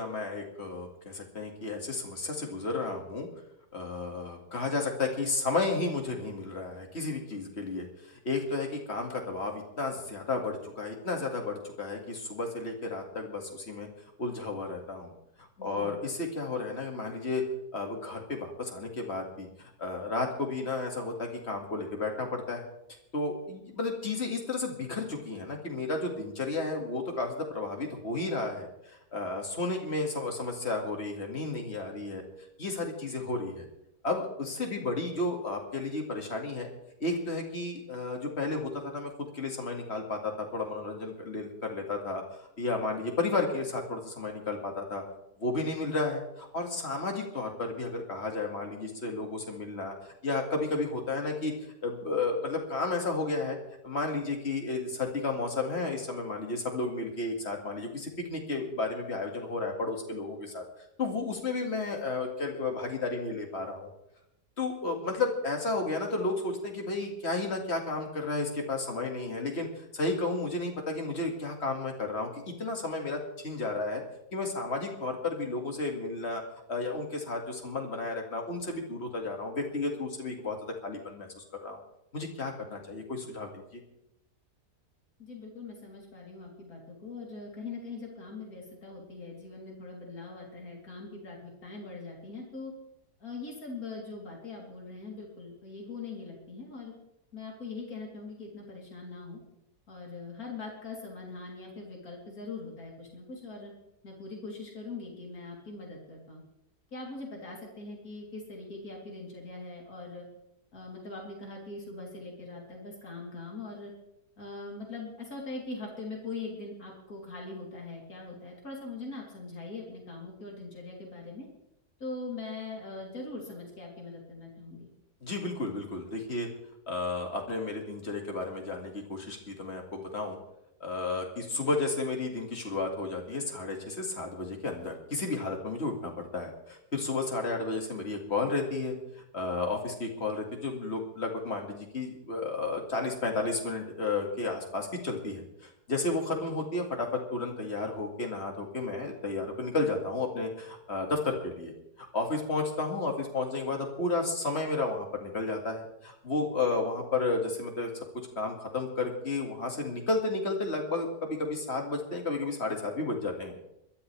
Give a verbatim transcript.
मैं एक अ, कह सकते हैं कि ऐसी समस्या से गुज़र रहा हूँ। अ, कहा जा सकता है कि समय ही मुझे नहीं मिल रहा है किसी भी चीज़ के लिए। एक तो है कि काम का दबाव इतना ज़्यादा बढ़ चुका है, इतना ज़्यादा बढ़ चुका है कि सुबह से लेके रात तक बस उसी में उलझा हुआ रहता हूँ। और इससे क्या हो रहा है ना कि मान लीजिए अब घर पे वापस आने के बाद भी अ, रात को भी ना ऐसा होता है कि काम को लेके बैठना पड़ता है। तो इ मतलब चीज़ें इस तरह से बिखर चुकी हैं ना कि मेरा जो दिनचर्या है वो तो काफ़ी ज़्यादा प्रभावित हो ही रहा है। अ, सोने में सम समस्या हो रही है, नींद नहीं आ रही है, ये सारी चीज़ें हो रही है। अब उससे भी बड़ी जो आप कह लीजिए परेशानी है, एक तो है कि अ, जो पहले होता था ना मैं खुद के लिए समय निकाल पाता था, थोड़ा मनोरंजन कर ले कर लेता था या मान लीजिए परिवार के साथ थोड़ा-सा समय निकाल पाता था, वो भी नहीं मिल रहा है। और सामाजिक तौर पर भी अगर कहा जाए मान लीजिए इससे लोगों से मिलना या कभी-कभी होता है ना कि अ, ब मतलब काम ऐसा हो गया है, मान लीजिए कि ए, सर्दी का मौसम है, इस समय मान लीजिए सब लोग मिलके एक साथ मान लीजिए किसी पिकनिक के बारे में भी आयोजन हो रहा है पड़ोस के लोगों के साथ, तो वो उसमें भी मैं अ, क्या भागीदारी नहीं ले पा रहा हूँ। तो अ, मतलब ऐसा हो गया ना तो लोग सोचते हैं कि भई क्या ही ना क्या काम कर रहा है, इसके पास समय नहीं है। लेकिन सही कहूँ मुझे नहीं पता कि मुझे क्या काम मैं कर रहा हूँ कि इतना समय मेरा छिन जा रहा है कि मैं सामाजिक तौर पर भी लोगों से मिलना अ, या उनके साथ जो संबंध बनाए रखना, उनसे भी दूर होता जा रहा हूँ। व्यक्तिगत रूप से भी एक बहुत ज़्यादा खालीपन महसूस कर रहा हूँ। मुझे क्या करना चाहिए? कोई सुझाव दीजिए। जी, बिल्कुल मैं समझ पा रही हूँ आपकी बातों को और कहीं न कहीं जब काम में व्यस्तता होती है, जीवन में थोड़ा बदलाव आता है, काम की प्राथमिकताएँ बढ़ जाती हैं, तो अ, ये सब अ, जो बातें आप बोल रहे हैं, बिल्कुल ये होने ही लगती हैं और मैं आपको यही कहना चाहूँगी कि इतना परेशान ना हों और अ, हर बात का समाधान या फिर विकल्प ज़रूर होता है कुछ न कुछ और मैं पूरी कोशिश करूँगी कि मैं आपकी मदद कर पाऊँ। क्या आप मुझे बता सकते हैं कि किस तरीके की आपकी दिनचर्या है और अ, मतलब आपने कहा कि सुबह से लेकर रात तक बस काम-काम और अ, मतलब ऐसा होता है कि हफ्ते में कोई एक दिन आपको खाली होता है, क्या होता है? थोड़ा-सा मुझे ना आप समझाइए अपने कामों के और दिनचर्या के बारे में, तो मैं अ, ज़रूर समझ के आपकी मदद करना चाहूँगी। जी, बिल्कुल, बिल्कुल। देखिए अ, आपने मेरे दिनचर्या के बारे में जानने की कोशिश की तो मैं आपको बताऊँ अ, कि सुबह जैसे मेरी दिन की शुरुआत हो जाती है साढ़े छह से सात बजे के अंदर, किसी भी हालत में मुझे उठना पड़ता है। फिर सुबह साढ़े आठ बजे से मेरी एक कॉल रहती है अ, ऑफ़िस की एक कॉल रहती है जो लोग लगभग मान लीजिए कि अ, चालीस पैंतालीस मिनट अ, के आस-पास की चलती है। जैसे वो ख़त्म होती है फटाफट तुरंत तैयार होके, नहा-धो के मैं तैयार होके निकल जाता हूँ अपने अ, दफ़्तर के लिए। ऑफ़िस पहुँचता हूँ, ऑफ़िस पहुँचने के बाद अब पूरा समय मेरा वहाँ पर निकल जाता है। वो अ, वहाँ पर जैसे मतलब सब कुछ काम ख़त्म करके वहाँ से निकलते-निकलते लगभग कभी-कभी सात बजते हैं, कभी-कभी साढ़े सात भी बज जाते हैं।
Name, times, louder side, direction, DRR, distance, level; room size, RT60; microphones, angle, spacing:
voice 1, 0.0-3.3 3.7-13.9 14.2-15.1 15.4-17.4 17.7-22.6 23.1-28.7 29.1-32.2 32.6-33.7 34.0-36.7 37.0-45.0 45.4-49.9 50.2-51.5 51.8-53.6 53.8-60.6 61.0-63.9 64.6-69.7 69.9-74.0 74.3-76.4 76.7-80.6 80.8-81.8 82.1-83.8 125.2-126.5 126.9-130.4 130.8-139.0 139.3-145.4 145.9-157.9 158.4-163.6, left 3 dB, 40° left, 2 dB, 2.4 m, -32 dB
voice 2, 15.6-16.0 65.0-65.2 82.7-83.2 85.2-92.7 93.2-96.9 97.3-99.4 99.9-103.7 104.0-106.4 106.9-110.3 110.7-113.9 114.4-121.5 122.0-124.9, left 3 dB, 60° left, -2 dB, 3.9 m, -42 dB
21.5 x 13.5 x 3.4 m, 0.83 s
omnidirectional pair, 1.7 m